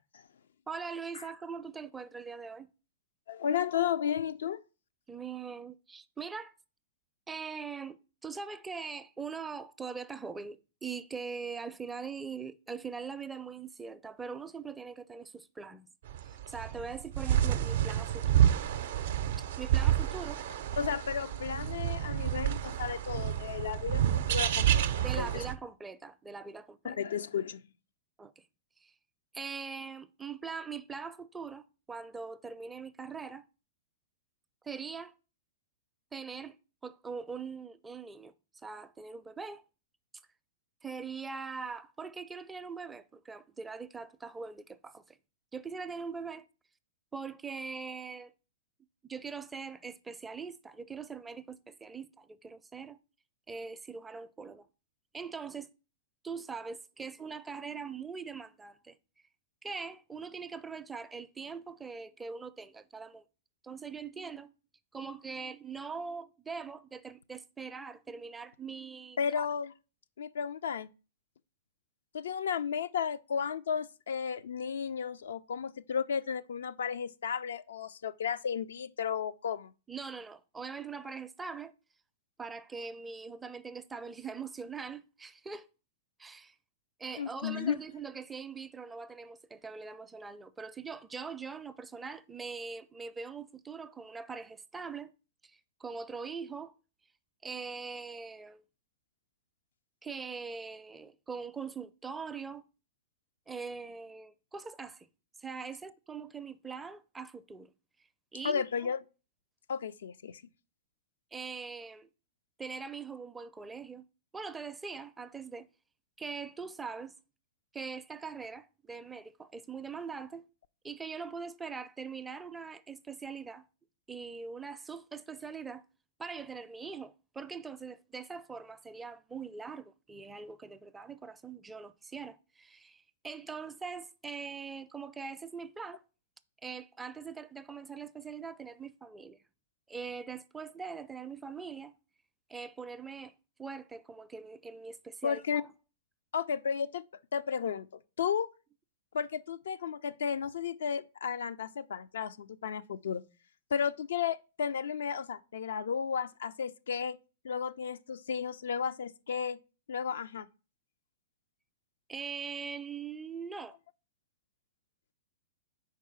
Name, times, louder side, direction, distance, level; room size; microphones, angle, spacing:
voice 1, 0.7-2.7 5.1-6.5 7.3-15.9 16.2-18.4 19.6-20.4 25.0-27.0 28.2-28.4 28.8-28.9 29.3-33.4 34.6-35.1 36.1-36.6 36.8-38.3 38.6-39.6 40.8-45.2 45.5-46.4 47.1-48.3 49.0-53.0 53.5-54.7 55.1-55.7 56.2-59.0 59.6-63.2 63.6-64.5 64.9-69.5 79.9-81.7 82.4-85.7 86.2-86.5 87.0-95.1 95.4-96.7 97.4-98.6 100.0-102.6 103.5-105.1 105.4-107.7 108.3-108.6 111.3-112.1 112.6-114.0 114.3-115.7 116.2-117.2 117.7-120.4 120.8-123.6 124.1-125.8 126.2-136.0 136.6-139.4 139.9-141.9 142.5-143.3 143.6-145.6 162.1-163.8, right 5 dB, 10° right, 0.4 m, -42 dB
voice 2, 3.3-4.6 20.7-25.4 26.8-27.6 69.2-69.7 70.2-70.9 72.1-79.7 87.2-87.8 108.4-109.0 109.7-110.4 145.2-145.6 146.3-147.0 147.3-147.9 148.2-148.5 149.1-153.2 153.7-157.2 157.4-159.6 159.9-160.5, left 7 dB, 70° left, 0.4 m, -33 dB
sound 1, 16.1-25.5, right 10 dB, 60° right, 0.5 m, -29 dB
4.7 x 4.6 x 5.6 m
hypercardioid pair, 110°, 0 cm